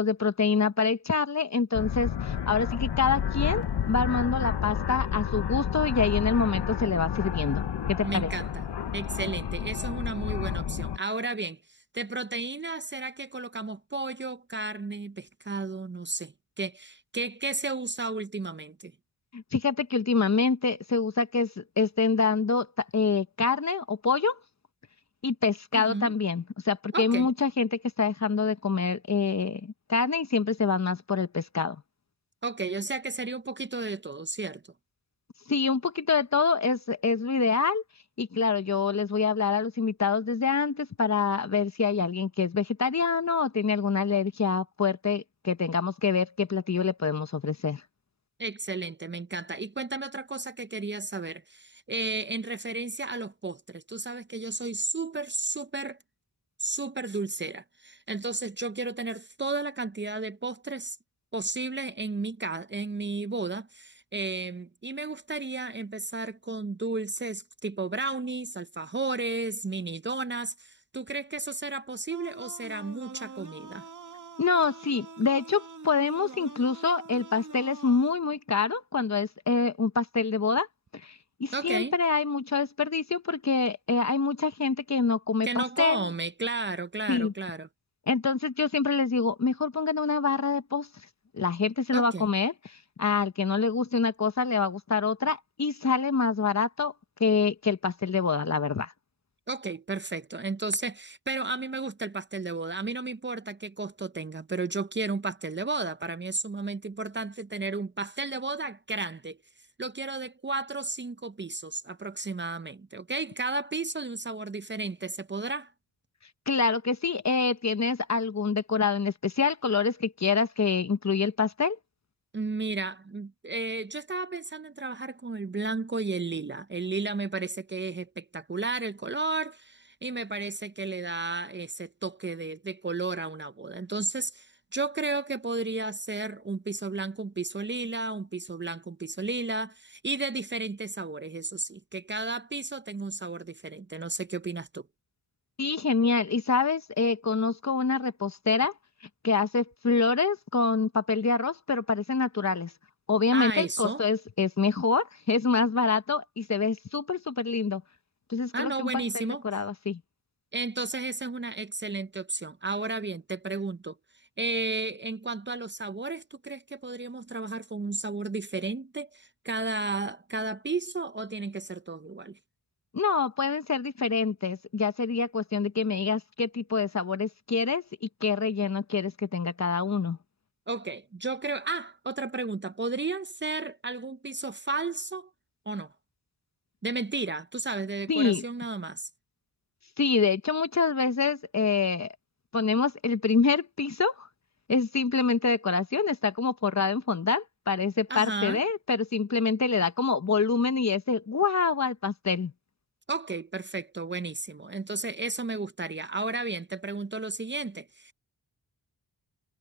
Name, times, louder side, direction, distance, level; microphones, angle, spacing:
voice 1, 0.0-7.6 7.9-8.3 19.3-24.4 25.2-31.8 35.5-37.8 38.2-47.8 74.4-80.7 81.0-81.1 81.4-86.1 87.1-87.3 88.1-90.9 91.4-92.5 93.0-96.9 97.2-98.9 116.5-121.8 145.6-148.7 149.2-152.7 153.1-157.8 158.3-159.0 159.4-160.0 172.9-180.2 188.1-188.4 190.0-192.1 192.5-194.3 194.7-202.5, left 5 dB, 40° left, 1.0 m, -26 dB
sound 1, 1.7-11.0, left 9 dB, 75° left, 0.9 m, -30 dB
voice 2, 8.0-8.6 8.9-18.9 25.7-26.1 26.9-27.3 32.4-34.6 48.4-56.0 56.6-61.0 61.3-73.8 81.5-81.9 85.4-87.7 91.9-92.3 99.5-109.4 109.8-115.7 122.3-144.8 153.3-154.0 158.5-159.4 160.5-163.9 164.4-172.4 180.7-185.3 185.7-185.9 186.8-189.1 198.1-198.6 203.1-208.1, right 3 dB, 25° right, 0.7 m, -33 dB
sound 2, 72.1-78.1, right 4 dB, 45° right, 1.8 m, -45 dB
wide cardioid pair, 140°, 42 cm